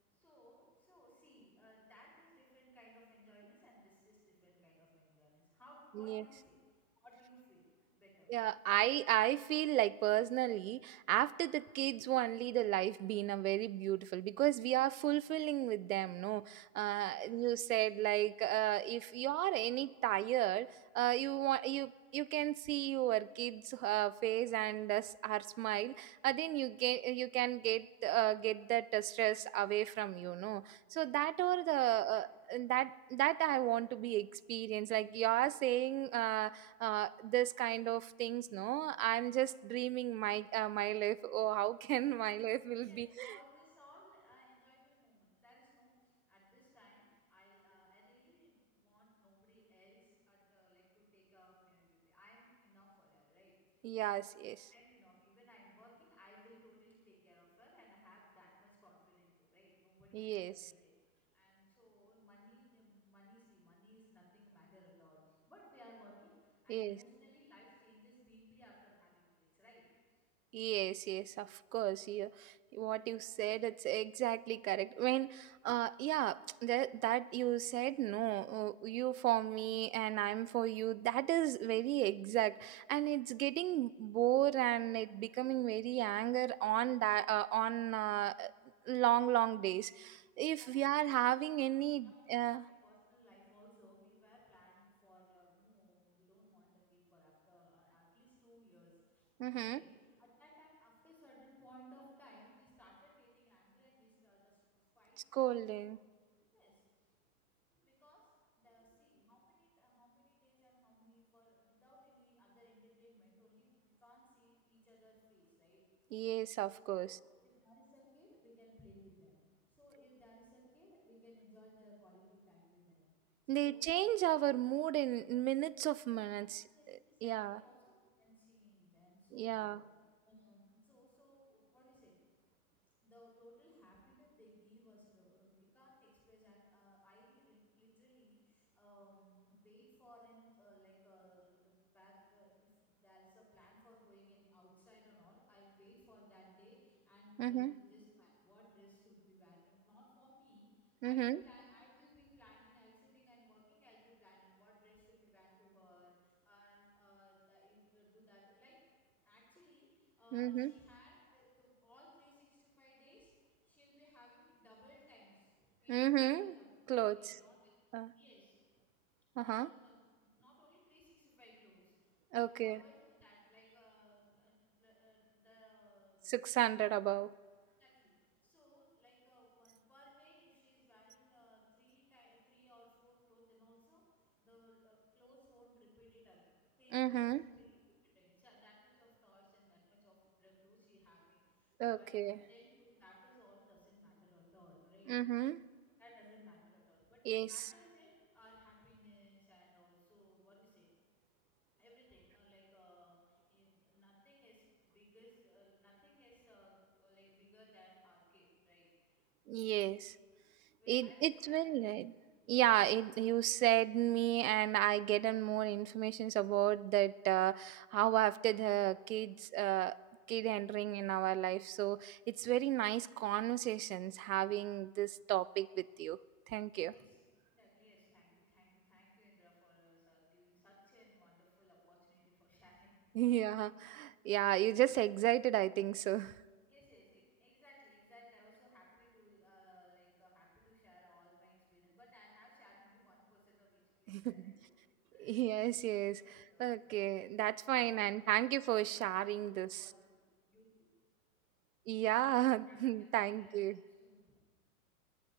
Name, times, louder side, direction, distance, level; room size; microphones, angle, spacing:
voice 1, 0.1-7.6 8.0-8.3 8.6-8.9 17.0-17.4 31.6-32.2 42.0-42.5 42.9-53.8 54.7-60.9 61.2-69.8 70.1-70.2 72.9-73.5 90.4-91.0 91.3-105.9 106.5-107.1 107.7-108.3 108.6-115.8 116.1-116.2 116.7-119.4 119.7-123.1 123.5-123.9 126.3-129.8 130.2-132.2 133.0-158.8 159.2-163.3 163.7-166.6 167.1-167.6 168.1-168.5 169.4-170.0 170.4-176.3 177.8-178.1 178.4-184.0 184.4-187.8 188.1-195.1 196.0-200.9 201.8-209.2 210.8-211.9 220.5-220.9 226.9-227.2 227.5-233.5 236.7-245.7 246.1-247.0 247.7-250.2 250.5-250.9 252.6-252.9 253.2-254.4, equal, 5° left, 4.5 m, -63 dB
voice 2, 8.3-20.7 20.9-43.3 53.8-54.7 60.1-60.5 66.7-67.0 70.5-88.5 88.9-92.6 99.4-99.8 105.3-106.0 116.1-117.2 123.5-126.6 127.2-127.6 129.3-129.8 147.4-147.7 151.0-151.4 160.3-160.7 165.9-166.5 166.9-167.3 167.9-168.1 169.4-169.7 172.3-172.8 176.3-177.3 186.9-187.4 191.8-192.4 195.1-195.6 197.3-197.5 209.5-210.2 210.9-212.1 212.5-220.0 220.3-226.2 226.5-226.9 233.2-236.3 244.1-244.3 245.2-249.8 251.9-253.8, right 15 dB, 70° right, 0.5 m, -34 dB
21.5 x 18.5 x 2.8 m
hypercardioid pair, 155°, 44 cm